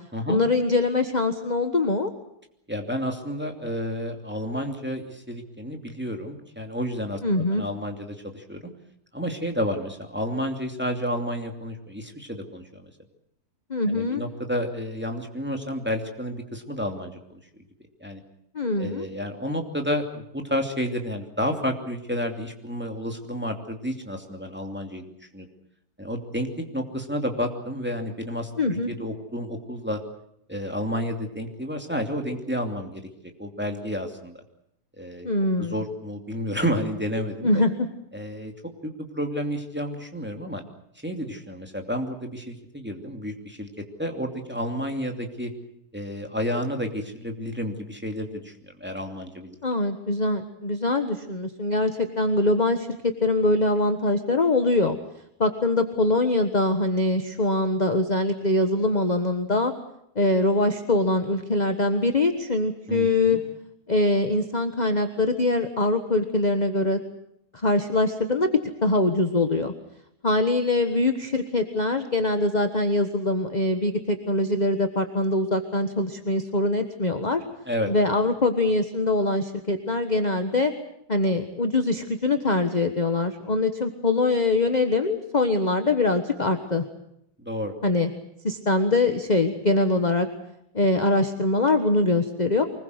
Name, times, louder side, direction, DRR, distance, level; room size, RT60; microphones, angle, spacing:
voice 1, 0.3-2.1 7.2-7.6 13.7-14.2 18.5-19.0 28.6-28.9 35.2-35.7 37.4-37.7 49.6-55.0 55.4-59.7 60.1-63.4 63.9-67.0 67.6-69.7 70.2-77.4 77.9-80.7 81.1-86.8 87.8-88.1 88.4-90.3 90.7-92.6, left 2 dB, 30° left, 6 dB, 1.4 m, -23 dB
voice 2, 2.7-8.7 9.1-12.9 13.9-17.4 18.0-18.2 18.8-25.0 25.3-25.5 26.0-28.5 28.9-30.0 30.5-33.0 33.4-34.4 35.0-35.3 35.6-37.6 38.1-38.5 38.8-40.6 41.0-45.5 45.9-49.5 62.9-63.4 77.7-77.9 87.4-87.7, equal, 5° right, 3 dB, 2.7 m, -30 dB
24.5 x 21.0 x 8.0 m, 0.75 s
omnidirectional pair, 1.7 m